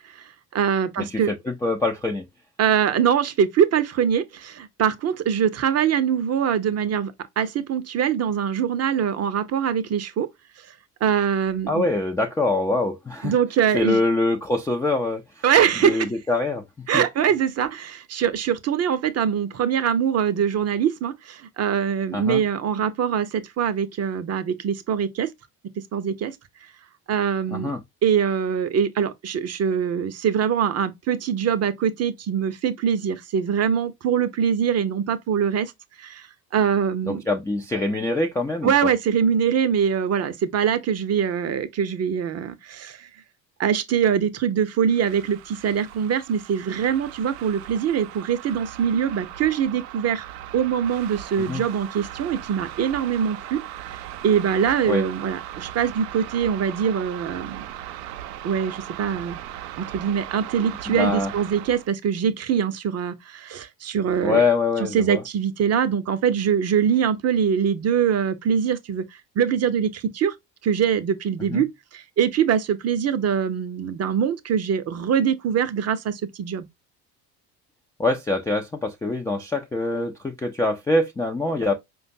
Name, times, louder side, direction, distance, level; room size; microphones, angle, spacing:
voice 1, 0.1-1.3 2.6-10.3 11.0-11.9 13.2-14.0 15.4-16.1 16.9-25.3 25.8-26.4 27.1-27.7 28.0-35.7 36.0-37.2 38.6-43.1 43.6-50.3 50.5-57.7 58.4-59.4 59.8-64.4 64.9-69.1 69.4-70.3 70.6-71.7 71.9-76.7, right 8 dB, 30° right, 0.6 m, -23 dB
voice 2, 1.0-2.3 11.7-13.3 13.7-15.4 15.8-16.6 22.1-22.4 27.5-27.8 37.1-38.9 51.4-51.6 54.9-55.1 60.9-61.3 64.2-65.2 71.4-71.6 78.0-81.7, left 2 dB, 5° left, 0.3 m, -24 dB
sound 1, 44.9-61.9, right 12 dB, 75° right, 0.6 m, -38 dB
5.0 x 2.2 x 2.6 m
hypercardioid pair, 60°, 50 cm